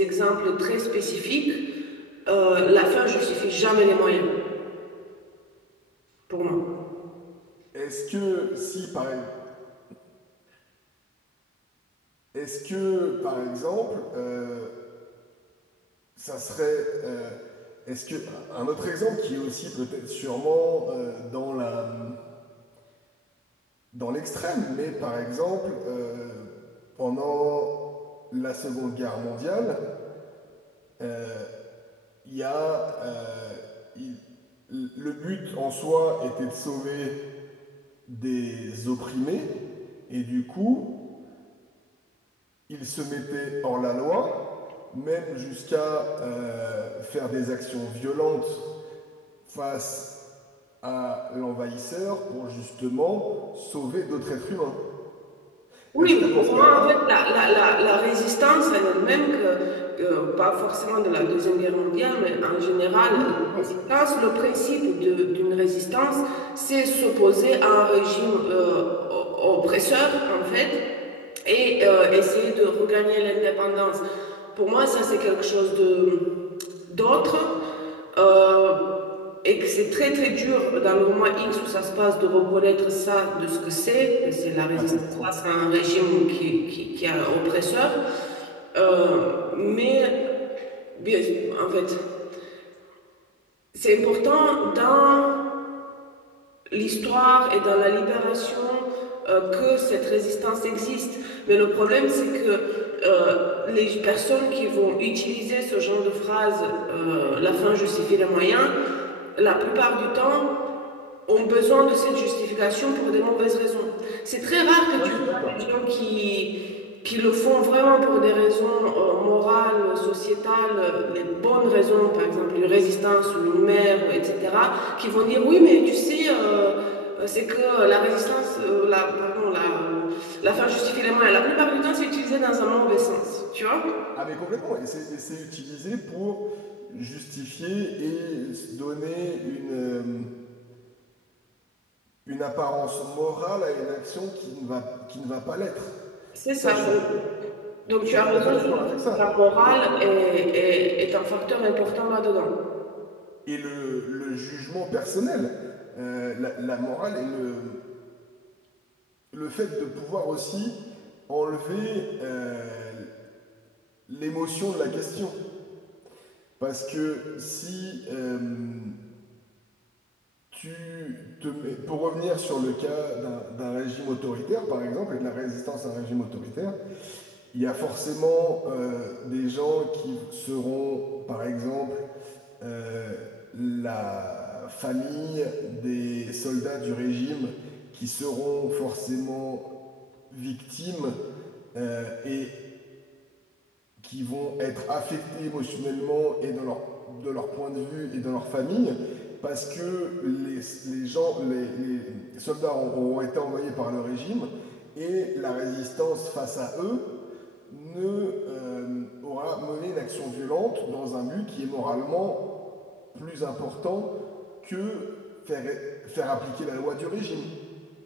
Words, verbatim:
Exemple très spécifique, euh, la fin ne justifie jamais les moyens. Pour moi. Est-ce que si par Est-ce que par exemple, euh, ça serait euh, est-ce que un autre exemple qui est aussi peut-être sûrement euh, dans la dans l'extrême, mais par exemple euh, pendant la Seconde Guerre mondiale, euh, il y a euh, il, le but en soi était de sauver des opprimés et du coup il se mettait hors la loi, même jusqu'à euh, faire des actions violentes face à l'envahisseur pour justement sauver d'autres êtres humains. Oui, pour moi, en fait, la, la, la, la résistance en elle-même, que, que, pas forcément de la Deuxième Guerre mondiale, mais en général, la résistance, le principe d'une résistance, c'est s'opposer à un régime euh, oppresseur, en fait, et euh, essayer de regagner l'indépendance. Pour moi, ça, c'est quelque chose d'autre, euh, et que c'est très très dur dans le roman X où ça se passe de reconnaître ça de ce que c'est, c'est la résistance face à un régime qui, qui, qui est oppresseur. Euh, mais, bien, en fait, c'est important dans l'histoire et dans la libération euh, que cette résistance existe. Mais le problème, c'est que euh, les personnes qui vont utiliser ce genre de phrase, euh, la fin justifie les moyens, la plupart du temps, ont besoin de cette justification pour des mauvaises raisons. C'est très rare que tu vois des gens qui, qui le font vraiment pour des raisons euh, morales, sociétales, les bonnes raisons, par exemple une résistance ou une mère, et cetera, qui vont dire oui, mais tu sais, euh, c'est que la résistance, euh, la, pardon, la, la fin justifie les moyens. La plupart du temps, c'est utilisé dans un mauvais sens, tu vois? Ah mais complètement, et c'est utilisé pour justifier et donner une, une apparence morale à une action qui ne va, qui ne va pas l'être. C'est ça. ça je... Donc tu as raison, la morale est, est, est un facteur important là-dedans. Et le, le jugement personnel, euh, la, la morale et le, le fait de pouvoir aussi enlever euh, l'émotion de la question. Parce que si euh, tu te mets, pour revenir sur le cas d'un régime autoritaire, par exemple, et de la résistance à un régime autoritaire, il y a forcément euh, des gens qui seront, par exemple, euh, la famille des soldats du régime qui seront forcément victimes euh, et qui vont être affectés émotionnellement et dans leur, de leur point de vue et dans leur famille, parce que les, les, gens, les, les soldats ont, ont été envoyés par le régime et la résistance face à eux ne, euh, aura mené une action violente dans un but qui est moralement plus important que faire, faire appliquer la loi du régime.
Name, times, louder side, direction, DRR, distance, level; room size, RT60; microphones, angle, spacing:
voice 1, 0.0-1.6 2.3-4.3 6.3-6.6 55.9-70.8 71.4-76.3 76.9-77.8 78.2-78.8 79.4-84.9 85.2-88.5 88.7-90.3 91.0-92.0 93.7-95.4 96.7-99.0 99.2-109.0 109.4-110.5 111.3-115.2 115.4-116.7 117.0-133.9 146.4-147.1 147.9-148.8 149.1-152.5, right 1 dB, 45° right, 0 dB, 4.6 m, -21 dB
voice 2, 7.7-9.3 12.3-14.7 16.2-17.4 17.9-22.2 23.9-26.5 27.0-27.7 28.3-29.8 31.0-31.5 32.2-33.6 33.9-34.2 34.7-37.2 38.1-39.5 40.1-40.9 42.7-44.4 44.9-49.0 49.5-50.0 50.8-54.8 55.7-56.9 63.1-63.7 84.7-85.3 115.0-115.6 134.2-140.3 142.3-147.2 148.0-149.2 149.6-149.8 153.5-157.8 159.3-161.0 161.3-163.1 164.1-165.4 166.1-166.3 166.6-169.0 170.5-189.6 190.3-191.5 191.7-192.5 194.0-207.0 207.3-207.4 207.7-212.4 213.1-214.3 214.6-215.1 215.5-217.6, equal, 10° right, -1 dB, 1.5 m, -30 dB
27.0 x 20.5 x 9.5 m, 2.2 s
head